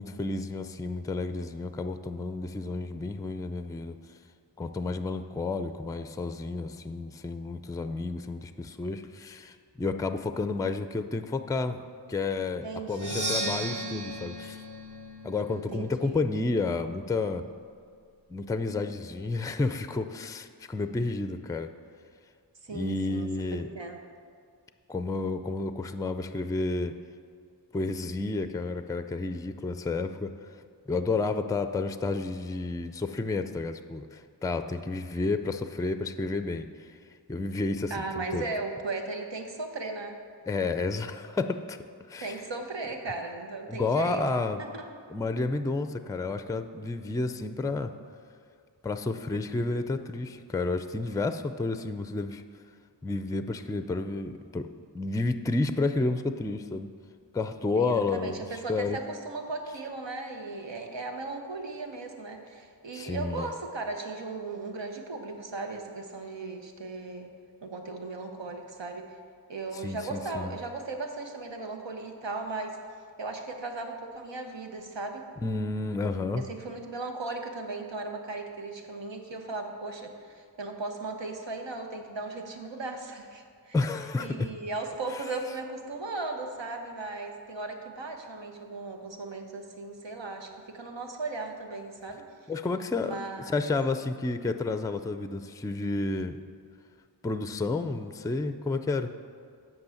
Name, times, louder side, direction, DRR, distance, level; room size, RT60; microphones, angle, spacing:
voice 1, 0.0-4.0 4.6-11.8 12.1-14.6 15.2-17.4 18.3-21.7 22.7-23.7 24.9-26.9 27.7-30.3 30.9-36.9 37.3-38.0 38.3-38.4 40.5-41.8 42.1-42.4 43.7-44.6 45.1-47.9 48.8-52.4 53.0-54.7 54.9-56.9 57.3-59.0 62.9-63.5 69.8-70.5 75.4-76.4 83.7-84.5 92.5-93.1 93.5-96.4 97.2-99.1, left 3 dB, 10° left, 9 dB, 0.4 m, -31 dB
voice 2, 12.6-13.8 15.5-16.2 22.6-24.0 37.9-40.2 42.2-44.9 57.8-67.3 67.6-69.2 69.5-72.8 73.2-75.2 76.4-83.8 84.2-92.3 93.0-93.7, right 3 dB, 80° right, 4 dB, 1.0 m, -37 dB
Percussion, 12.9-16.7, right 1 dB, 45° right, 1.3 m, -36 dB
8.0 x 5.6 x 7.0 m, 2.2 s
wide cardioid pair, 40°, 43 cm